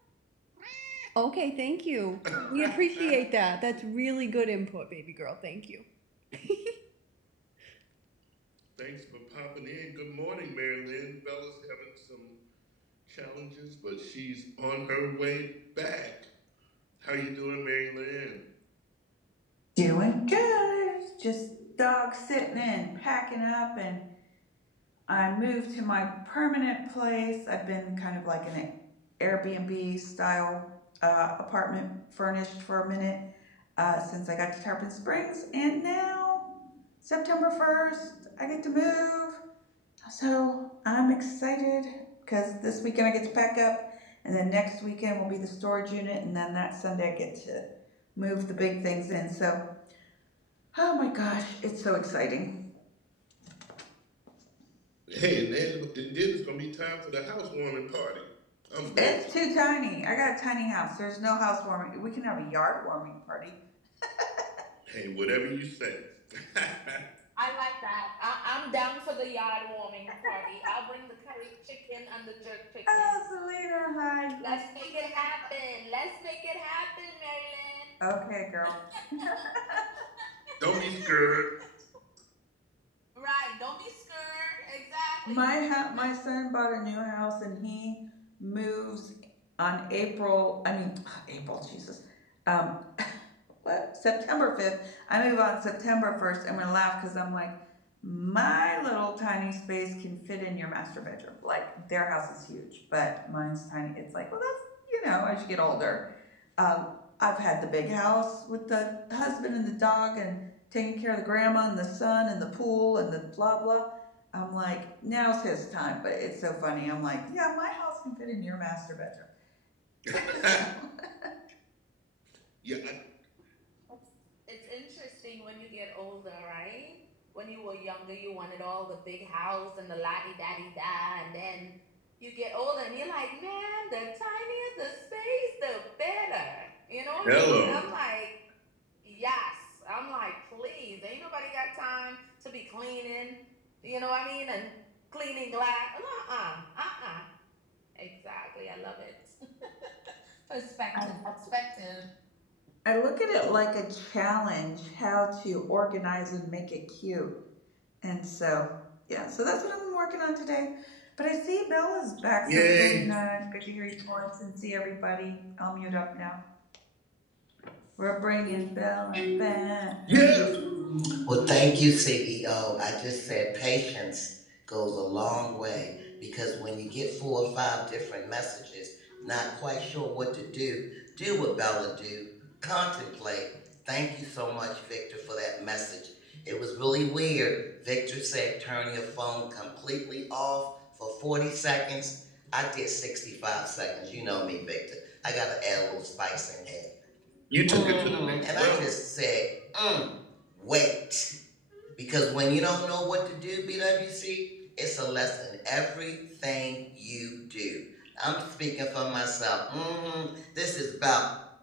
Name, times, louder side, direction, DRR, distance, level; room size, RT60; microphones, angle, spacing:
voice 1, 0.6-5.8 6.3-6.8 7.6-7.7, right 5 dB, 40° right, 10 dB, 0.3 m, -31 dB
voice 2, 2.2-2.7 3.0-3.1 8.8-11.8 12.1-12.3 13.1-15.4 15.8-16.1 17.0-18.4 55.1-58.2 58.7-59.1 64.9-65.9 66.3-67.0 80.6-81.4 120.0-120.6 122.6-123.0 137.2-137.7 162.5-163.0 170.1-170.5 197.5-198.8, right 3 dB, 70° right, 3 dB, 1.9 m, -29 dB
voice 3, 19.8-24.0 25.1-28.7 29.2-30.6 31.0-31.9 32.2-33.2 33.8-36.6 37.1-39.4 40.0-43.8 44.2-47.6 48.2-49.6 50.7-52.6 59.0-63.5 64.0-64.5 70.2-70.3 72.9-74.6 78.0-78.7 79.3-80.1 85.3-88.0 88.4-89.1 89.6-92.0 92.5-93.2 93.7-97.5 98.0-102.7 102.9-104.6 104.9-106.0 106.6-106.9 107.2-110.4 110.7-113.9 114.3-119.1 120.1-120.4 121.0-121.3 150.9-151.1 152.9-157.3 158.0-158.7 159.1-166.4 168.0-170.5, left 2 dB, 65° left, 4 dB, 1.7 m, -30 dB
voice 4, 67.4-73.1 74.4-77.9 78.6-79.4 80.2-81.4 83.2-85.5 85.9-86.1 123.9-124.0 124.5-127.0 127.3-131.7 132.2-138.3 139.0-139.5 139.8-143.4 143.8-144.7 145.1-147.3 148.0-149.1 149.6-152.1, right 2 dB, 20° right, -1 dB, 1.0 m, -36 dB
voice 5, 169.1-169.6 170.4-174.3 174.7-182.2 182.6-183.4 183.9-186.0 186.3-187.5 187.8-190.6 191.0-192.1 192.5-194.8 195.2-196.8 197.7-198.9 199.2-199.4 199.7-200.1 200.6-201.3 201.7-204.4 204.8-206.1 206.4-207.8 208.2-211.2, right 1 dB, ahead, -2 dB, 3.9 m, -31 dB
11.0 x 6.1 x 6.2 m, 0.72 s
head